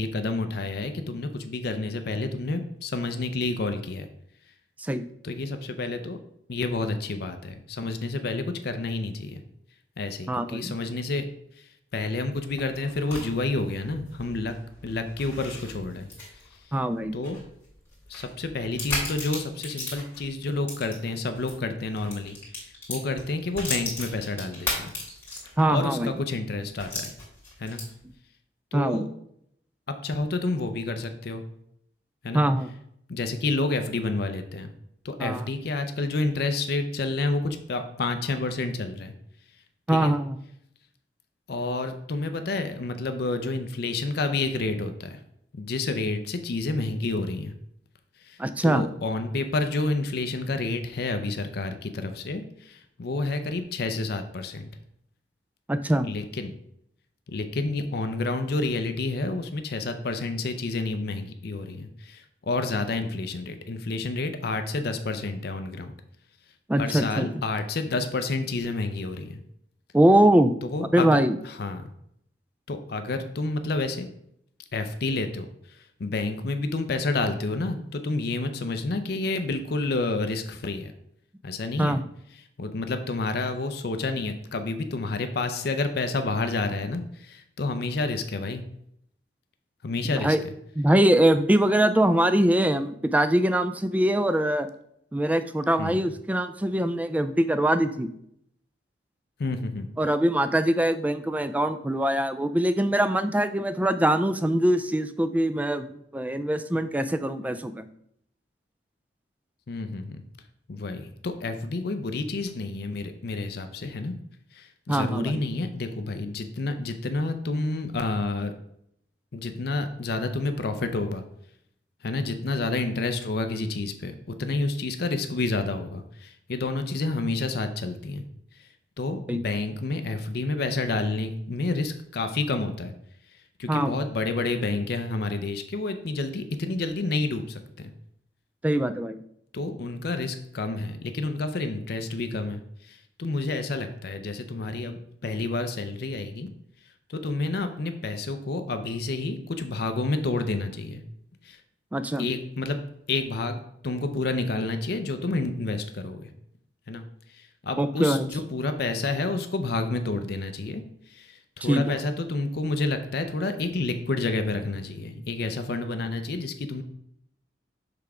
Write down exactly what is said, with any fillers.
ये कदम उठाया है कि तुमने कुछ भी करने से पहले तुमने समझने के लिए कॉल किया है। सही। तो ये सबसे पहले तो ये बहुत अच्छी बात है, समझने से पहले कुछ करना ही नहीं चाहिए ऐसे ही, हाँ क्योंकि समझने से पहले हम कुछ भी करते हैं फिर वो जुआ ही हो गया ना, हम लक लक के ऊपर उसको छोड़ रहे हैं। हाँ भाई। तो सबसे पहली चीज़ तो जो सबसे सिंपल चीज़ जो लोग करते हैं, सब लोग करते हैं नॉर्मली, वो करते हैं कि वो बैंक में पैसा डाल देते हैं। हाँ, और हाँ उसका भाई। कुछ इंटरेस्ट आता है है ना। तो हाँ अब चाहो तो तुम वो भी कर सकते हो, है ना। हाँ जैसे कि लोग एफडी बनवा लेते हैं, तो हाँ एफडी के आजकल जो इंटरेस्ट रेट चल रहे हैं वो कुछ पाँच छः परसेंट चल रहे हैं, ठीक हाँ है। हाँ और तुम्हें पता है मतलब जो इन्फ्लेशन का भी एक रेट होता है, जिस रेट से चीज़ें महंगी हो रही हैं, अच्छा तो ऑन पेपर जो इन्फ्लेशन का रेट है अभी सरकार की तरफ से वो है करीब छः से सात परसेंट। अच्छा लेकिन लेकिन ये ऑन ग्राउंड जो रियलिटी है उसमें छः सात परसेंट से चीज़ें नहीं महंगी हो रही हैं, और ज़्यादा इन्फ्लेशन रेट इन्फ्लेशन रेट आठ से दस परसेंट है ऑन ग्राउंड। हर अच्छा साल अच्छा आठ से दस परसेंट चीज़ें महंगी हो रही हैं। ओ तो अरे अगर भाई हाँ तो अगर तुम मतलब ऐसे एफडी लेते हो, बैंक में भी तुम पैसा डालते हो ना, तो तुम ये मत समझना कि ये बिल्कुल रिस्क फ्री है, ऐसा नहीं है। हाँ वो मतलब तुम्हारा वो सोचा नहीं है कभी भी, तुम्हारे पास से अगर पैसा बाहर जा रहा है ना तो हमेशा रिस्क है भाई, हमेशा भाई रिस्क है। भाई एफडी वगैरह तो हमारी है, पिताजी के नाम से भी है, और अ, मेरा एक छोटा भाई हम्म उसके नाम से भी हमने एक एफडी करवा दी थी। हम्म हम्म हम्म और अभी माताजी का एक बैंक में अकाउंट खुलवाया है वो भी, लेकिन मेरा मन था कि मैं थोड़ा जानूं समझूं इस चीज को कि मैं इन्वेस्टमेंट कैसे करूं पैसों का। हम्म हम्म हम्म। वही तो एफडी कोई बुरी चीज़ नहीं है मेरे मेरे हिसाब से, है ना। हाँ हाँ ज़रूरी भाई। नहीं है, देखो भाई जितना जितना तुम आ, जितना ज़्यादा तुम्हें प्रॉफिट होगा, है ना, जितना ज़्यादा इंटरेस्ट होगा किसी चीज़ पे, उतना ही उस चीज़ का रिस्क भी ज़्यादा होगा। ये दोनों चीज़ें हमेशा साथ चलती हैं। तो भाई। बैंक में एफडी में पैसा डालने में रिस्क काफ़ी कम होता है, क्योंकि हाँ बहुत बड़े बड़े बैंक हैं हमारे देश के, वो इतनी जल्दी इतनी जल्दी नहीं डूब सकते हैं, सही बात है भाई। तो उनका रिस्क कम है, लेकिन उनका फिर इंटरेस्ट भी कम है। तो मुझे ऐसा लगता है जैसे तुम्हारी अब पहली बार सैलरी आएगी तो तुम्हें ना अपने पैसों को अभी से ही कुछ भागों में तोड़ देना चाहिए। अच्छा एक मतलब एक भाग तुमको पूरा निकालना चाहिए जो तुम इन्वेस्ट करोगे, है ना। अब ओके उस भाई। जो पूरा पैसा है उसको भाग में तोड़ देना चाहिए। थोड़ा ठीक है। पैसा तो तुमको मुझे लगता है थोड़ा एक लिक्विड जगह पे रखना चाहिए, एक ऐसा फंड बनाना चाहिए जिसकी तुम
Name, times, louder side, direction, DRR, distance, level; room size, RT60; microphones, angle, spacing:
voice 1, 0.0-4.1 5.2-6.2 6.5-9.4 10.0-11.2 11.6-14.5 14.8-16.1 17.1-17.4 18.1-24.9 25.7-27.1 27.6-27.8 28.7-29.1 29.9-31.4 32.2-32.4 33.1-34.7 35.0-39.1 39.9-40.2 41.5-45.2 45.5-47.5 48.2-54.7 56.0-56.5 57.3-65.9 66.8-69.4 70.6-71.1 71.4-71.9 72.7-74.1 74.7-80.9 81.4-82.0 82.6-88.6 89.8-90.4 95.8-96.0 99.4-99.9 109.7-110.2 110.7-114.2 114.5-118.5 119.3-121.2 122.0-128.2 128.6-128.7 129.0-132.9 133.6-137.9 139.5-146.5 147.1-151.0 151.4-151.6 152.2-152.8 153.1-156.3 156.9-157.0 157.3-166.8, left 3 dB, 60° left, 8 dB, 0.5 m, -29 dB
voice 2, 10.3-10.7 16.7-17.2 25.6-26.1 28.7-29.1 32.3-32.7 35.2-35.5 39.9-40.4 48.4-48.8 55.7-56.1 66.7-67.3 69.9-70.5 70.9-71.4 81.8-82.0 90.2-90.4 90.8-94.7 95.1-98.1 100.0-107.9 114.9-115.4 129.3-129.4 133.7-133.9 138.6-139.2 151.9-152.3 157.8-158.3 161.6-162.0, right 1 dB, 10° right, 10 dB, 0.3 m, -23 dB
sound 1, 12.3-21.6 21.9-25.8 26.1-26.2 26.8-28.1, left 2 dB, 15° left, 2.6 m, -36 dB
6.7 x 3.5 x 4.9 m, 0.73 s
head